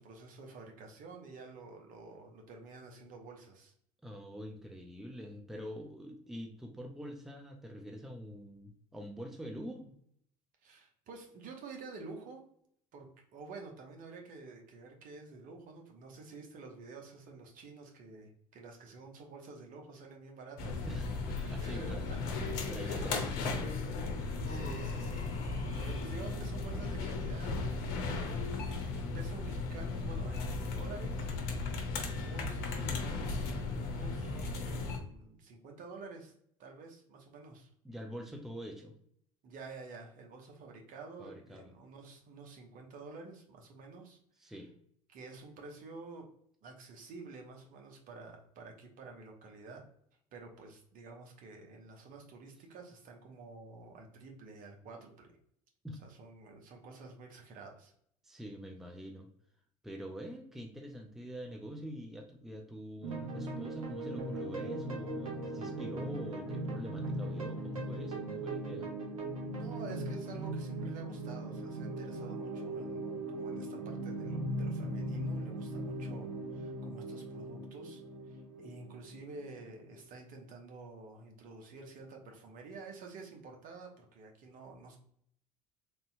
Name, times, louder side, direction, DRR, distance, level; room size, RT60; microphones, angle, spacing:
voice 1, 0.0-3.7 10.6-12.4 12.9-20.9 21.4-21.9 22.8-23.2 24.3-25.3 25.8-28.3 28.6-31.3 32.0-34.5 34.9-36.3 36.6-37.7 39.4-44.5 45.1-46.3 46.6-49.9 50.3-55.3 56.2-57.9 69.5-78.0 78.3-85.0, right 3 dB, 50° right, 2 dB, 0.9 m, -50 dB
voice 2, 4.0-9.9 20.9-22.1 22.6-23.9 37.8-38.9 41.2-41.7 44.4-44.7 55.8-56.0 58.2-59.3 59.8-68.9, equal, ahead, 2 dB, 0.6 m, -45 dB
sound 1, 20.6-35.0, left 3 dB, 65° left, 0.7 m, -36 dB
Human voice, 24.4-26.3, left 2 dB, 40° left, 1.1 m, -47 dB
sound 2, 63.0-79.9, right 1 dB, 85° right, 0.9 m, -39 dB
3.5 x 2.7 x 2.5 m, 0.67 s
hypercardioid pair, 70°, 18 cm